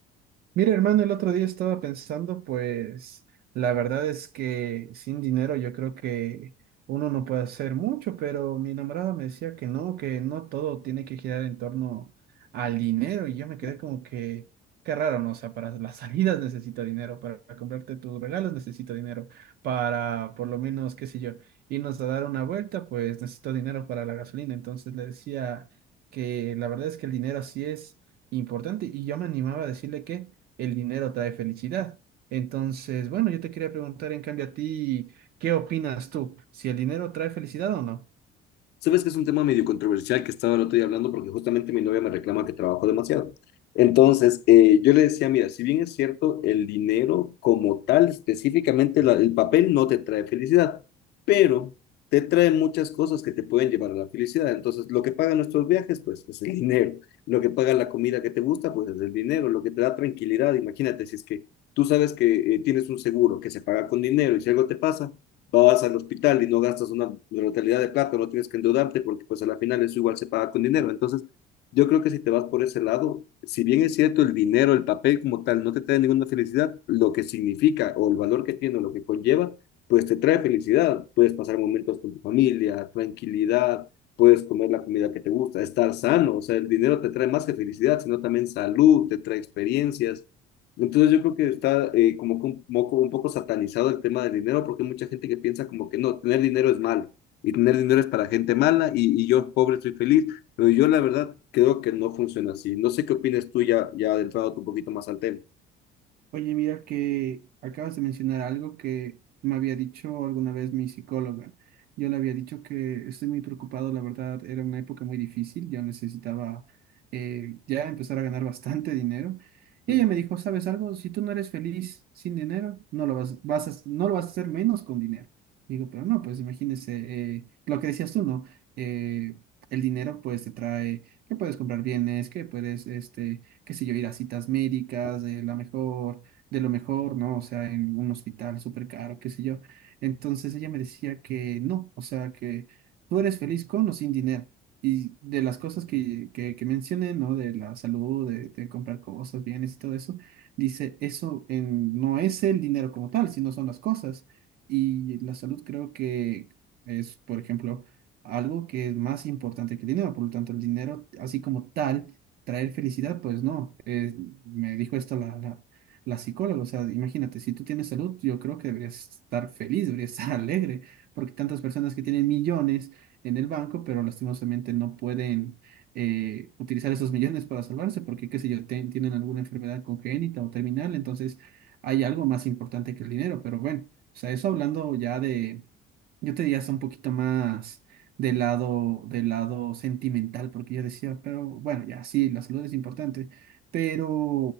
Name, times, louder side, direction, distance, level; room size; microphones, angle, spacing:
voice 1, 0.6-3.2 3.5-6.5 6.9-12.1 12.5-14.4 14.9-21.4 21.7-25.6 26.1-27.9 28.3-30.3 30.6-32.0 32.3-38.0 106.3-109.2 109.4-111.5 112.0-116.6 117.1-119.5 119.9-125.3 125.7-129.4 129.7-131.0 131.3-136.2 136.5-142.7 143.1-144.5 144.8-154.2 154.7-156.5 156.9-157.8 158.2-162.1 162.5-165.6 166.1-183.9 184.2-185.6 186.2-194.5, right 12 dB, 55° right, 0.4 m, -29 dB
voice 2, 38.8-43.3 43.8-50.8 51.3-51.7 52.1-57.0 57.3-61.4 61.8-65.2 65.5-71.3 71.7-79.6 79.9-83.9 84.2-90.2 90.8-97.1 97.4-105.4, left 14 dB, 60° left, 0.5 m, -23 dB
7.0 x 6.7 x 4.1 m
cardioid pair, 160°, 19 cm